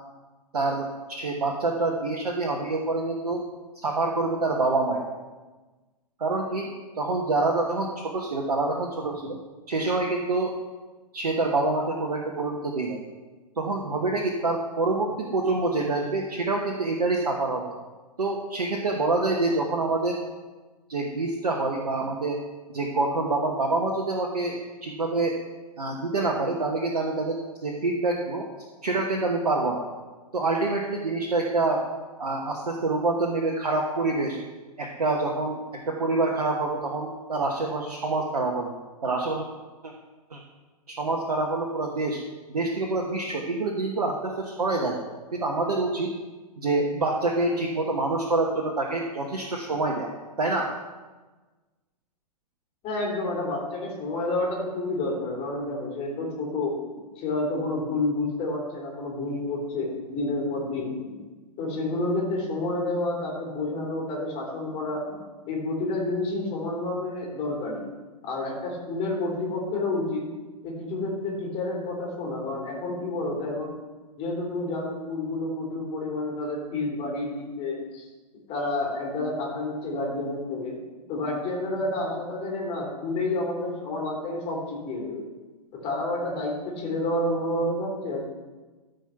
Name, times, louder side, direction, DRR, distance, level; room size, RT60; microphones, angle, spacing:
voice 1, 0.5-0.9 1.2-3.4 3.8-5.0 6.2-6.7 7.0-9.4 9.7-10.5 11.1-13.0 13.6-17.6 18.2-20.2 20.9-22.4 22.7-24.6 24.8-25.3 25.8-27.4 27.6-28.4 28.8-29.8 30.3-31.8 32.2-34.4 34.8-35.6 35.9-38.7 39.0-39.5 39.8-39.9 40.3-40.4 40.9-42.2 42.5-45.0 45.3-46.1 46.6-50.1 50.4-50.7, right 3 dB, 70° right, 0 dB, 1.2 m, -26 dB
voice 2, 52.8-56.8 57.1-61.1 61.6-65.2 65.5-67.8 68.2-70.2 70.6-73.7 74.2-78.1 78.5-80.8 81.0-85.2 85.7-88.3, left 2 dB, 30° left, -2 dB, 3.3 m, -29 dB
14.0 x 5.2 x 5.8 m, 1.3 s
figure-of-eight pair, 105°, 21 cm